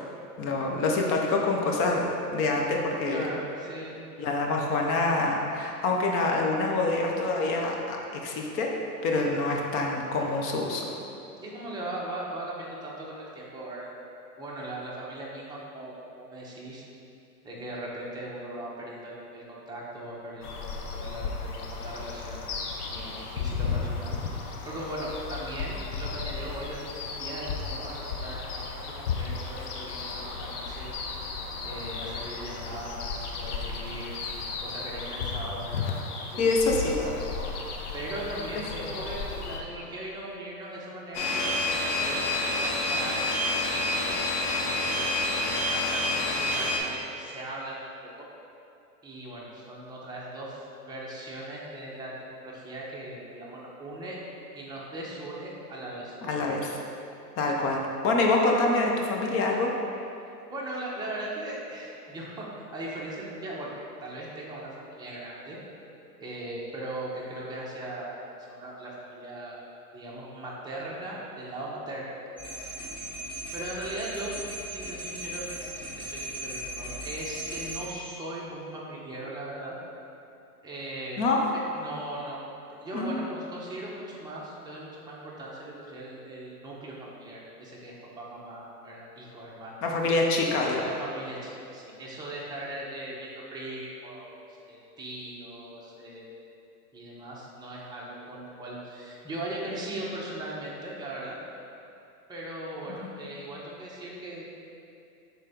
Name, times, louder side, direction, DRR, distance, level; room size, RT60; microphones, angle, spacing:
voice 1, 0.4-2.0 2.3-3.3 4.2-8.7 9.0-10.9 36.4-37.0 56.2-56.8 57.4-59.7 81.2-81.4 82.9-83.2 89.8-90.8 103.0-103.1, left 3 dB, 30° left, 0 dB, 0.6 m, -26 dB
voice 2, 3.0-4.0 9.4-9.5 11.4-13.9 14.4-16.8 17.4-22.4 22.9-31.0 31.6-34.2 34.6-36.3 36.6-37.1 37.9-43.2 43.5-43.6 43.9-45.0 45.5-47.8 48.2-48.3 49.0-54.2 54.5-56.5 60.2-63.7 64.0-65.6 66.2-68.2 68.5-69.6 69.9-72.2 73.0-74.3 74.7-75.5 75.7-79.7 80.6-81.2 81.5-82.4 82.8-89.8 90.8-96.3 96.9-101.4 102.3-104.4, right 1 dB, 10° right, -6 dB, 1.0 m, -39 dB
sound 1, 20.4-39.6, left 4 dB, 70° left, 0.9 m, -35 dB
sound 2, 41.1-46.8, left 2 dB, 45° left, 1.1 m, -27 dB
sound 3, 72.4-77.9, right 1 dB, 10° left, 1.5 m, -38 dB
6.4 x 4.0 x 3.7 m, 2.7 s
hypercardioid pair, 115°, 48 cm